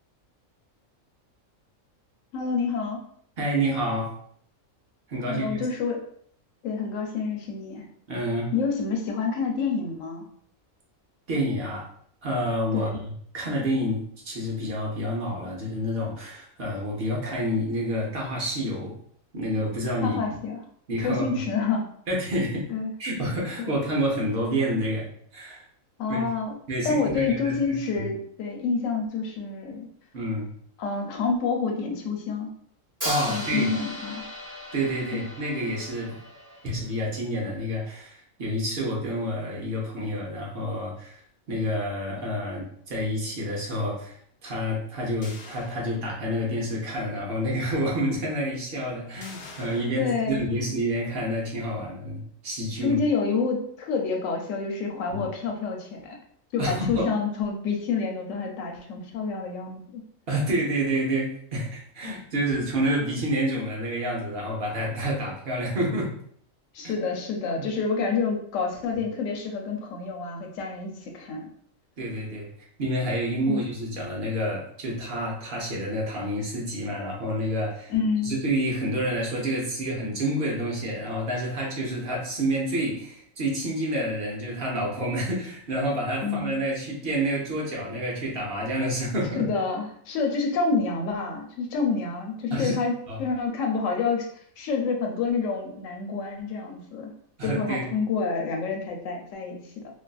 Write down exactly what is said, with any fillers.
Hello，你好。嗨，你好，很高兴嗯，认识。就是为，对，很高兴认识你。你嗯，有什么喜欢看的电影吗？电影啊，呃，我对，看的电影其实比较比较老了，就是那种，呃，我比较看那个《大话西游》，那个不知道《大你话西游》，你看过没？周星驰啊。对，对我我对。看过很多遍那个，每哦，每次看但我对周星那个，驰对印象就是，嗯，呃，唐伯虎点秋香，很哦，经对，典哈。对对对，那个也是也是比较经典的那个。有一次我跟我一个朋友，然后那个呃在一起的时候，他他就他他就打开那个电视看，然后那个我们在那里笑的，呃一边吃着零对，食一边看，那挺好玩的，喜剧嘛。中间有一幕特别搞笑，就是还我票票钱，就把秋香从鼻青脸肿都还打成漂亮的样子。啊，对对对对，就是从那个鼻青脸肿的那个样子，然后把他他打漂亮。是的，是的，就是我感觉这种搞笑电影特别适合跟朋友啊和家人一起看。对对对，里面还有一幕就嗯是讲的那个，就他他写的那个《唐寅诗集》嘛，然后那个就嗯，是对于很多人来说，这个是一个很珍贵的东西，然后但是他就是他身边最最亲近的人，就是他老婆们，然后把他放在那去垫那个桌角那个去打麻将的时候，是的，是的，就是丈母娘吧，就是丈母娘，就是对他非啊，常看不好，就要设置很多那种难关这样子，最后还对通过了，两个人才在在一起的。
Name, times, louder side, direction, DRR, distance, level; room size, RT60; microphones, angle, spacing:
voice 1, 2.3-3.0 5.3-6.0 6.6-7.8 8.5-10.2 12.7-13.0 20.0-20.6 21.0-21.9 22.7-22.9 23.6-23.7 26.0-26.6 26.8-29.9 30.8-32.5 33.3-34.2 35.1-35.3 50.0-50.5 52.8-56.2 56.5-60.0 66.7-71.5 73.5-73.6 77.9-78.3 86.2-86.6 89.4-94.3 94.6-97.1 97.4-99.8, left 4 dB, 75° left, 1 dB, 1.0 m, -28 dB
voice 2, 3.4-4.1 5.1-5.7 8.1-8.5 11.3-11.9 12.2-18.9 19.3-20.2 20.9-21.3 22.1-22.7 23.0-25.1 25.3-25.6 26.1-26.3 26.7-28.0 30.1-30.5 33.0-33.7 34.7-36.2 36.6-41.2 41.5-44.2 44.4-53.0 55.1-55.2 56.6-57.1 60.3-66.1 66.8-67.0 67.6-67.7 72.0-72.5 72.8-77.9 78.2-89.5 92.5-92.8 93.1-93.2 97.4-97.9, equal, 55° right, -2 dB, 0.8 m, -28 dB
Hi-hat, 33.0-37.0, left 1 dB, 15° right, 0.8 m, -36 dB
sound 1, 45.2-46.5 46.9-47.0 49.2-49.9, left 3 dB, 55° left, 0.6 m, -46 dB
2.6 x 2.4 x 2.3 m, 0.62 s
omnidirectional pair, 1.4 m